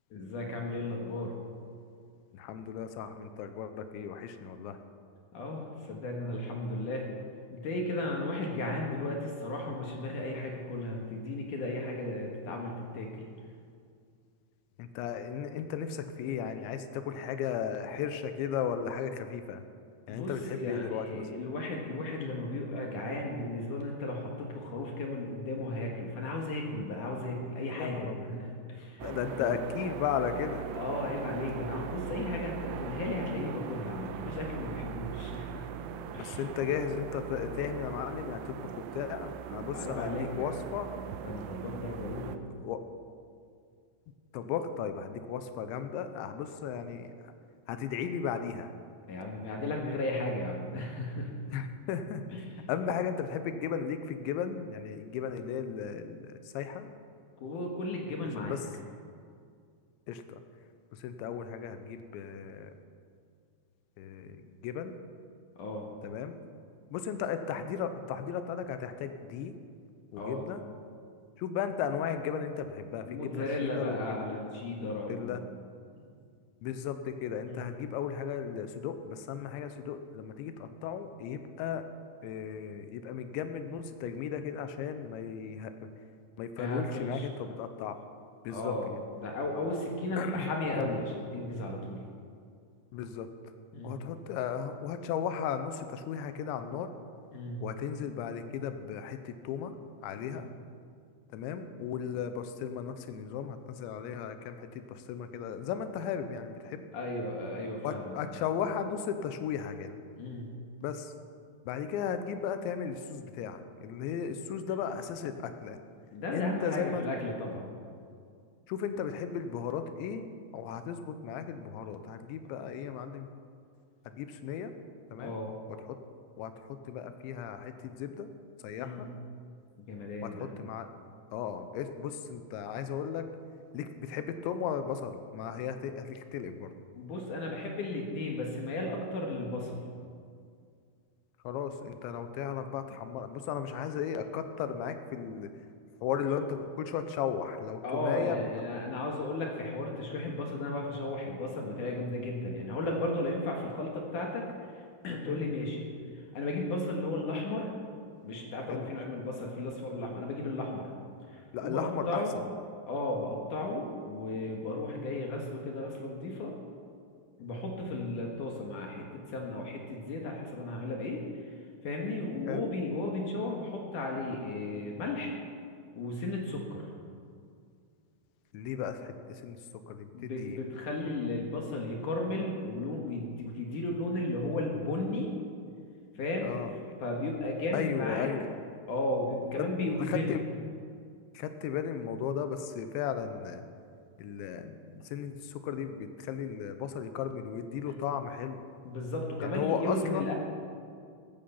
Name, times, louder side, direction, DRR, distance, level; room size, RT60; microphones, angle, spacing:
voice 1, 0.1-1.3 5.3-7.1 7.5-13.3 20.1-29.1 29.4-29.5 30.7-35.7 36.1-36.4 39.7-40.6 41.2-42.4 49.1-51.3 57.4-58.6 65.6-65.9 70.2-70.4 73.1-75.4 77.5-77.6 86.6-87.3 88.5-88.9 89.2-92.0 93.7-94.0 97.3-97.6 100.3-100.4 106.9-108.2 110.2-110.5 116.1-117.7 125.2-125.5 128.8-129.0 129.9-130.5 136.9-139.8 147.8-154.4 154.7-155.8 156.3-157.7 158.2-160.9 161.3-162.4 162.9-166.5 167.4-171.2 171.8-175.4 176.0-176.9 180.1-185.3 186.2-186.5 187.0-188.3 188.9-190.4 198.8-200.3, left 2 dB, 60° left, 0 dB, 2.4 m, -35 dB
voice 2, 2.3-4.8 14.8-19.6 20.1-21.2 27.8-28.3 29.0-30.6 36.1-41.0 42.6-42.8 44.3-47.1 47.7-48.7 51.5-52.2 52.7-56.9 58.4-58.6 60.1-60.4 60.9-62.7 64.0-64.4 64.6-65.0 66.0-66.4 66.9-69.5 70.1-70.6 71.4-74.2 74.8-75.4 76.6-81.9 82.2-85.9 86.4-88.0 88.4-89.0 90.2-90.9 92.9-93.3 93.8-96.9 97.6-99.7 100.0-100.5 101.3-106.9 107.8-110.0 110.8-111.1 111.6-115.8 116.3-117.1 118.7-120.3 120.5-123.3 124.1-124.7 125.1-125.4 125.9-126.0 126.4-128.3 128.6-129.1 130.2-130.9 131.3-133.3 133.7-136.8 141.4-145.5 146.0-148.6 155.3-155.5 158.7-158.9 161.5-162.2 167.9-168.1 172.5-172.6 178.5-179.6 179.9-180.6 186.4-186.7 187.7-188.5 189.6-189.7 190.1-190.4 191.3-193.6 194.2-198.6 199.4-200.3, left 8 dB, 80° left, 9 dB, 3.1 m, -35 dB
sound 1, 29.0-42.4, right 9 dB, 85° right, 2.5 m, -40 dB
15.5 x 14.5 x 5.7 m, 2.2 s
omnidirectional pair, 5.5 m